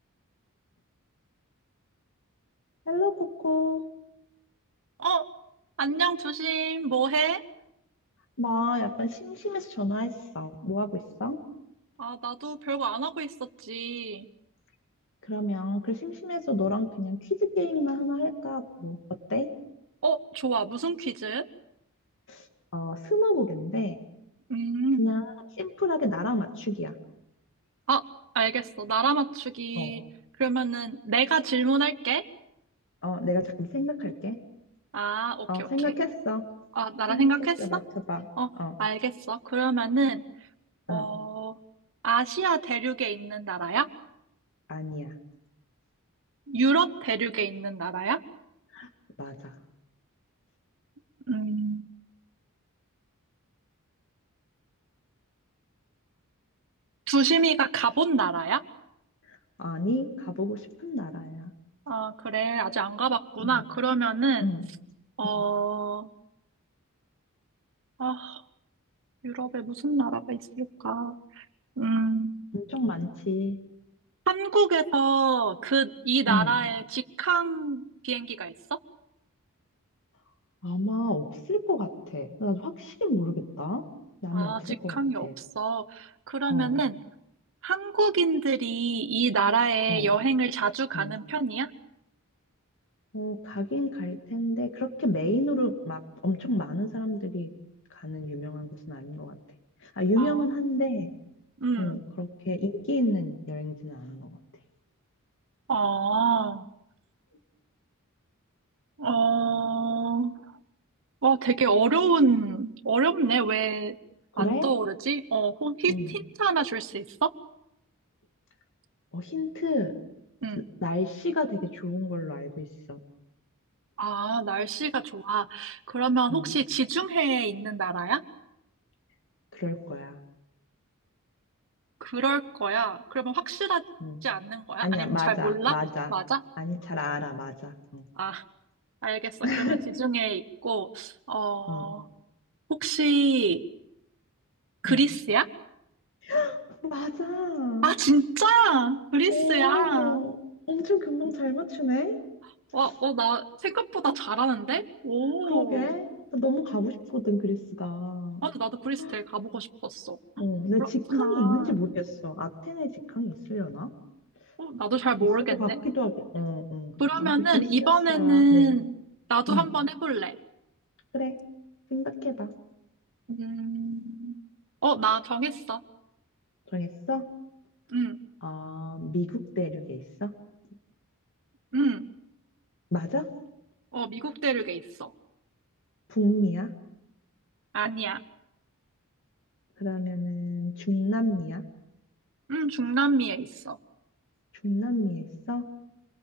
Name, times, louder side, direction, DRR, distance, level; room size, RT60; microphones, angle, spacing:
voice 1, 2.9-3.8 8.4-11.4 15.3-17.2 17.5-19.0 19.3-19.5 22.3-22.4 22.7-24.0 25.0-26.9 29.7-29.9 33.0-34.4 35.5-36.4 37.1-37.3 37.6-37.8 38.1-38.2 38.6-38.7 40.9-41.1 44.7-45.1 48.7-48.9 49.2-49.5 59.6-61.5 63.4-63.6 64.4-64.7 65.2-65.4 72.5-73.6 76.3-76.6 80.6-83.8 84.2-84.5 84.8-85.4 86.5-86.8 89.9-90.1 90.9-91.1 93.1-97.5 97.9-99.4 99.8-101.1 101.8-104.4 114.4-114.7 115.9-116.2 119.1-119.9 120.8-123.0 126.3-126.5 129.5-130.2 134.0-134.2 134.8-136.1 136.6-138.0 139.4-139.8 141.7-141.8 144.8-145.0 146.2-146.6 146.8-147.9 149.3-150.4 150.7-152.2 155.5-158.4 159.0-159.1 160.4-163.9 165.6-168.7 169.5-169.7 171.1-171.3 171.9-172.5 176.7-177.2 178.4-180.3 182.9-183.2 186.1-186.7 189.8-191.6 194.6-195.6, left 1 dB, 60° left, 6 dB, 2.6 m, -29 dB
voice 2, 5.8-7.4 12.0-13.3 13.6-14.3 20.0-21.5 24.5-25.2 27.9-28.0 28.3-30.0 30.4-32.2 34.9-35.7 36.8-37.8 38.4-38.5 38.8-40.2 40.9-41.6 42.0-43.9 46.5-48.2 51.3-51.9 57.1-58.6 61.9-64.5 65.2-66.1 68.0-68.4 69.2-71.4 71.8-72.3 74.3-78.5 84.3-85.3 85.5-87.0 87.6-91.7 100.2-100.5 101.6-102.0 105.7-106.7 109.0-110.3 111.2-114.0 114.4-117.3 120.4-120.6 124.0-128.2 132.0-133.8 134.2-135.7 136.1-136.4 138.2-138.4 139.0-139.3 139.6-142.1 142.7-143.6 144.8-145.5 147.8-150.2 152.7-155.9 158.4-160.4 160.8-161.8 164.6-165.8 167.0-168.9 169.3-170.3 173.3-174.4 174.8-175.8 177.9-178.2 181.7-182.1 183.9-185.1 187.7-188.2 192.5-193.8, right 4 dB, 65° right, 13 dB, 1.0 m, -26 dB
27.5 x 22.5 x 7.1 m, 0.80 s
head